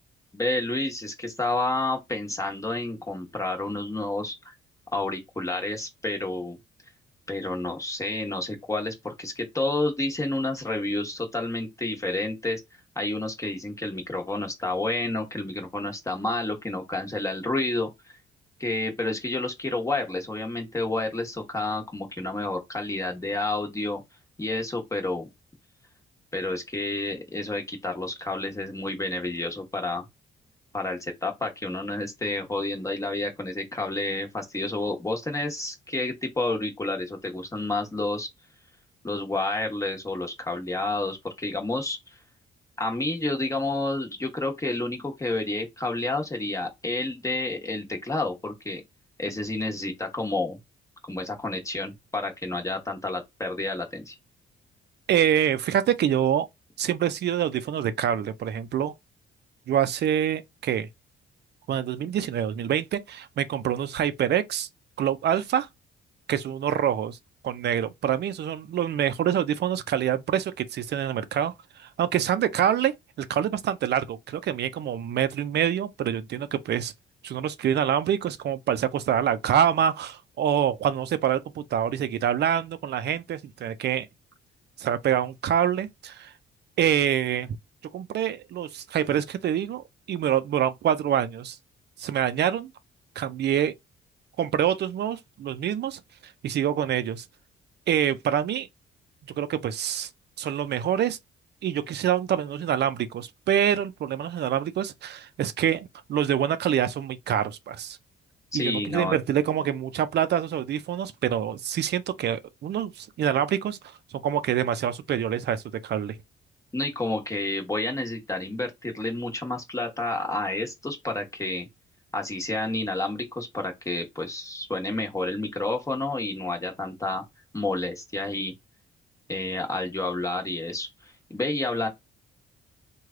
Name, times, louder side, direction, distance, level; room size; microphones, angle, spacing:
voice 1, 0.3-4.5 4.9-6.6 7.3-12.6 13.0-17.9 18.6-24.0 24.4-25.3 26.3-30.1 30.7-38.3 39.0-42.0 42.8-48.8 49.2-50.6 51.1-54.2 108.5-109.2 116.7-121.7 122.1-127.2 127.5-128.5 129.3-131.9, left 2 dB, 15° left, 1.1 m, -30 dB
voice 2, 55.1-56.5 56.8-58.9 59.7-60.9 61.7-64.7 65.0-65.7 66.3-67.2 67.4-71.5 71.8-76.9 77.2-84.1 84.8-86.3 86.8-87.5 87.9-91.6 92.0-92.7 93.2-93.7 94.4-97.2 97.9-98.7 99.4-100.1 100.4-101.2 101.6-108.0 108.5-113.8 114.1-116.2, right 9 dB, 60° right, 0.5 m, -26 dB
3.2 x 2.3 x 3.7 m
cardioid pair, 90°, 20 cm